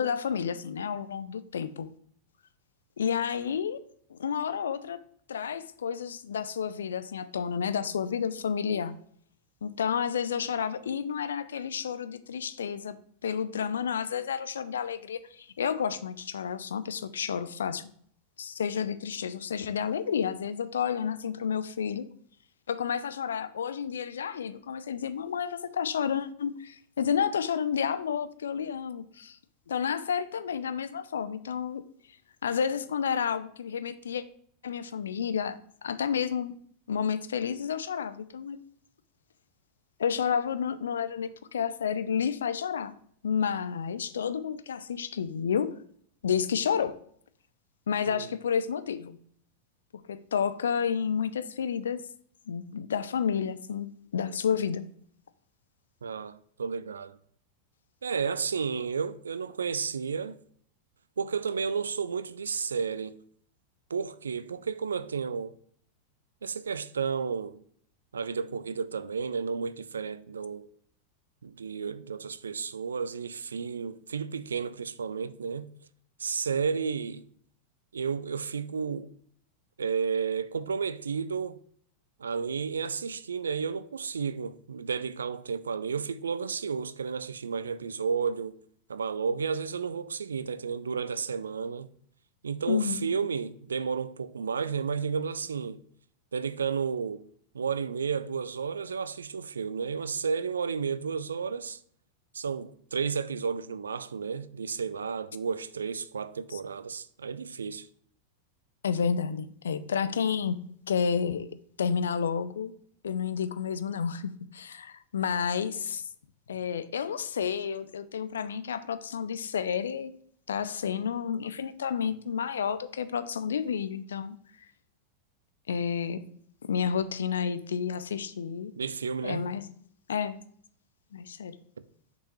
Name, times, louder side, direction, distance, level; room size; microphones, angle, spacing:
voice 1, 0.0-1.9 3.0-3.8 4.1-5.0 5.3-9.0 9.6-13.0 13.2-17.8 18.4-22.1 22.7-29.4 29.7-31.8 32.4-34.2 34.6-36.5 36.9-38.6 40.0-42.9 43.2-45.7 46.2-47.0 47.9-49.2 50.0-52.0 52.5-54.9 92.7-93.1 106.5-106.6 108.8-110.6 110.9-111.5 111.8-112.7 113.0-116.1 116.5-120.2 120.5-124.4 125.7-126.2 126.7-128.7 129.2-129.7 130.1-130.4 131.1-131.6, left 7 dB, 65° left, 0.4 m, -30 dB
voice 2, 56.0-57.2 58.0-60.4 61.2-63.2 63.9-65.5 66.4-67.6 68.1-70.7 71.4-75.7 76.2-77.3 77.9-79.1 79.8-81.6 82.2-88.6 88.9-91.9 92.4-95.8 96.3-97.3 97.5-101.8 102.3-107.9 128.8-129.5, right 6 dB, 70° right, 0.3 m, -32 dB
6.5 x 5.3 x 3.1 m
figure-of-eight pair, 90°, 0 cm